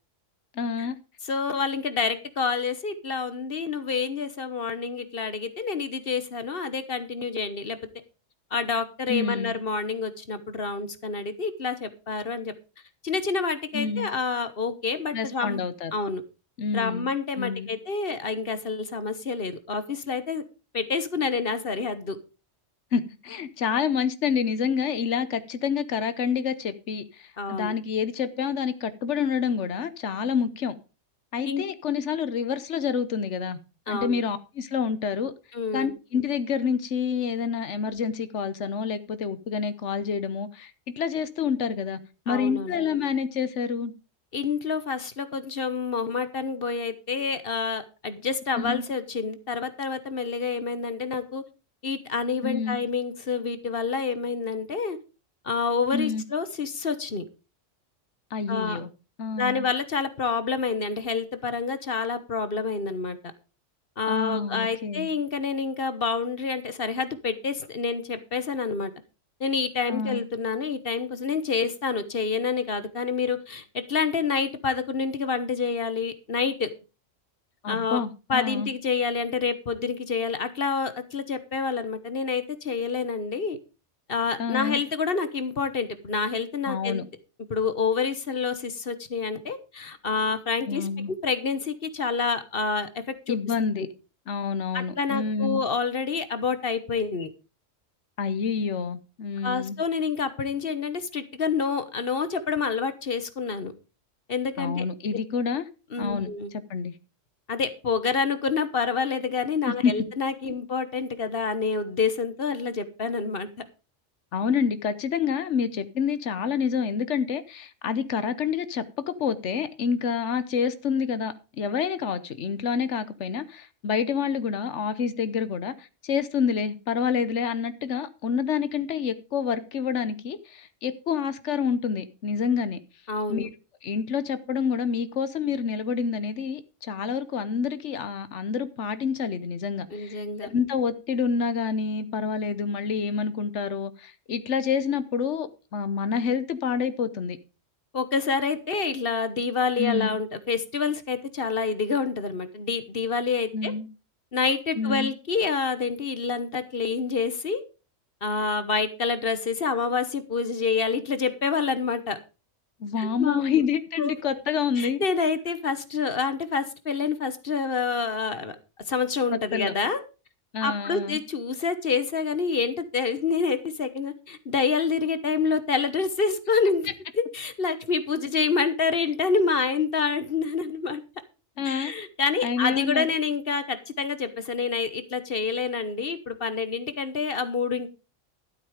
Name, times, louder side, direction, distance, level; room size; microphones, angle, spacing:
voice 1, 0.5-1.0 9.1-9.5 13.7-14.1 15.1-15.9 16.6-17.1 17.4-17.7 22.9-30.7 31.3-33.6 33.9-35.3 35.7-40.7 41.0-42.0 42.3-43.9 48.5-48.8 52.4-52.8 55.9-56.2 58.3-58.9 59.2-59.6 64.1-65.1 69.9-70.2 77.6-78.7 84.4-84.8 86.6-87.1 90.7-91.1 93.3-93.9 94.3-95.6 98.2-99.8 104.6-105.7 106.0-106.9 109.7-109.9 114.3-132.8 133.3-133.5 133.8-147.4 149.8-150.1 153.5-153.9 154.8-155.1 162.8-165.0 169.3-169.7 170.5-171.2 181.6-181.9 182.4-183.1, left 6 dB, 70° left, 1.3 m, -28 dB
voice 2, 1.3-7.8 8.5-12.5 13.0-15.7 15.9-16.2 16.7-20.4 20.7-22.2 27.4-27.7 31.5-31.6 33.9-34.2 35.5-35.9 42.3-42.8 44.3-51.4 51.8-55.0 55.4-57.2 58.5-58.8 59.4-63.2 64.0-68.9 69.4-76.7 77.7-78.0 78.3-83.6 84.1-87.0 87.5-92.9 93.3-93.4 93.8-93.9 94.7-97.3 99.4-103.7 104.3-104.8 105.9-106.5 107.5-113.5 133.1-133.5 139.9-140.5 147.9-153.7 154.3-157.6 158.2-162.2 163.0-163.6 164.0-164.3 164.8-168.6 168.9-170.0 170.6-181.0 181.6-187.9, left 5 dB, 50° left, 1.3 m, -28 dB
12.5 x 8.2 x 5.0 m
omnidirectional pair, 1.3 m